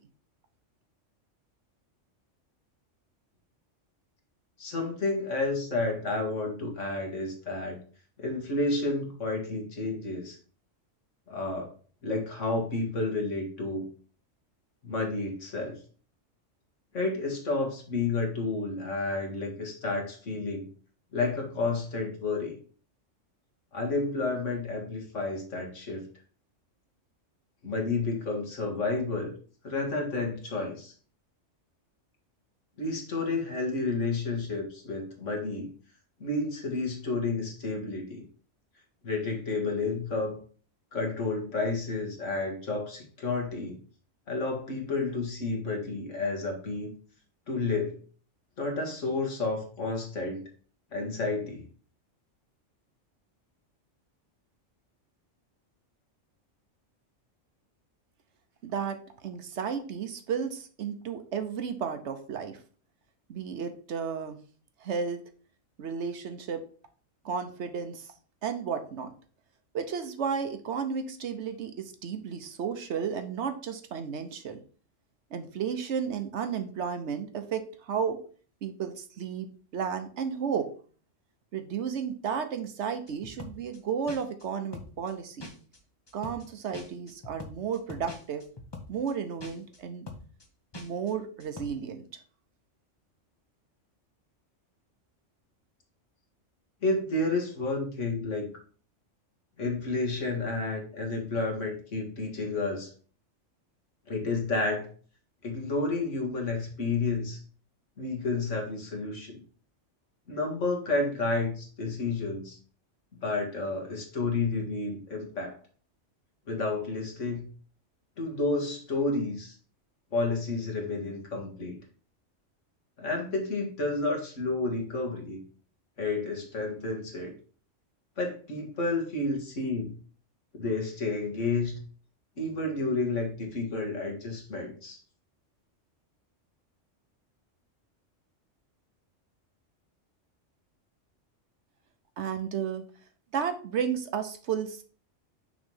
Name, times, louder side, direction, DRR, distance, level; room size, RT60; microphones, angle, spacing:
voice 1, 4.6-7.8 8.2-10.4 11.3-11.7 12.0-13.9 14.8-15.8 16.9-20.7 21.1-22.6 23.7-26.1 27.6-29.3 29.6-30.9 32.8-35.7 36.2-38.2 39.0-40.4 40.9-43.8 44.3-46.9 47.5-48.0 48.6-50.5 50.9-51.6 96.8-98.5 99.6-102.9 104.1-104.9 105.4-107.4 108.0-109.4 110.3-112.6 113.2-115.6 116.5-117.5 118.2-119.6 120.1-121.8 123.0-125.4 126.0-127.3 128.2-129.9 130.5-131.8 132.4-135.0, left 3 dB, 75° left, 1 dB, 1.9 m, -31 dB
voice 2, 58.6-59.0 59.2-62.6 63.3-64.4 64.8-65.2 65.8-66.6 67.2-68.1 68.4-69.1 69.7-74.6 75.3-78.2 78.6-79.5 79.7-80.7 81.5-85.5 86.1-88.4 88.9-90.1 90.7-92.0 142.2-142.8 143.3-144.8, right 7 dB, 65° right, 8 dB, 1.0 m, -33 dB
sound 1, 83.1-83.8 84.1-84.5 84.7-85.1 85.4-85.8 86.1-86.5 86.7-89.1 89.4-89.8 90.1-90.5 90.7-91.1 91.4-91.7, left 3 dB, 25° left, 0.8 m, -43 dB
6.1 x 3.1 x 5.4 m, 0.42 s
omnidirectional pair, 1.3 m